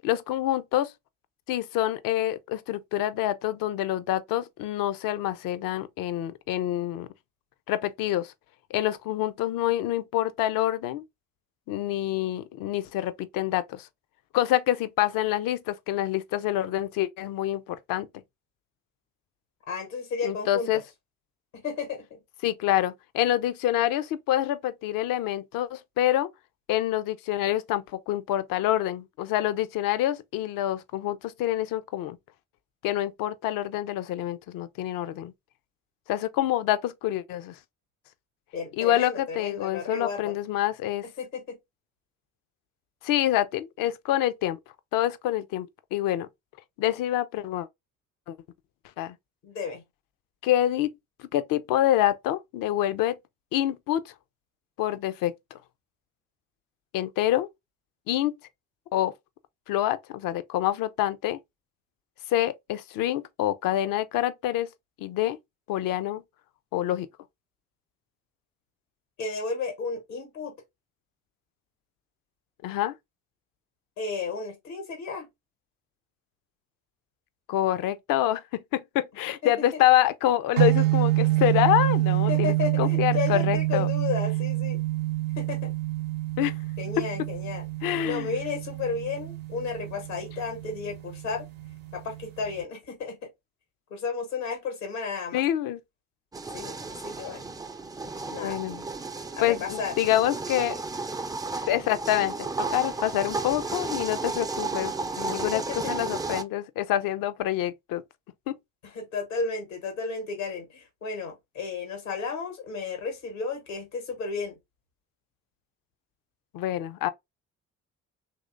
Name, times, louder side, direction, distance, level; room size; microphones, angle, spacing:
voice 1, 0.0-0.9 1.5-7.1 7.7-8.3 8.7-11.0 11.7-13.9 14.3-18.1 20.2-20.8 22.4-26.3 26.7-32.2 32.8-35.3 36.1-37.5 38.8-41.0 43.0-44.6 44.9-46.3 46.8-47.7 48.3-48.4 49.0-49.1 50.4-50.9 51.2-53.2 53.5-54.0 54.8-55.6 56.9-57.5 58.1-58.4 58.9-59.1 59.7-61.4 62.3-64.7 65.0-65.4 65.7-66.2 66.7-67.1 72.6-72.9 77.5-83.9 86.4-86.6 87.0-87.1 87.8-88.3 95.3-95.8 98.4-98.8 99.4-100.8 101.7-108.0 108.5-108.6 116.5-117.1, left 13 dB, 60° left, 0.5 m, -26 dB
voice 2, 19.7-20.8 21.5-22.2 38.5-40.3 41.0-41.6 49.4-49.8 69.2-70.5 74.0-75.3 79.4-79.8 82.3-84.8 85.3-85.7 86.8-87.6 88.0-91.5 91.9-93.2 93.9-95.4 96.5-96.8 97.0-97.5 98.3-98.6 99.4-99.9 105.4-106.0 108.8-114.6, left 5 dB, 85° left, 1.3 m, -33 dB
sound 1, 80.6-92.6, right 17 dB, 85° right, 0.8 m, -27 dB
sound 2, 96.3-106.4, right 3 dB, 10° right, 0.3 m, -33 dB
2.9 x 2.7 x 2.4 m
hypercardioid pair, 45°, 38 cm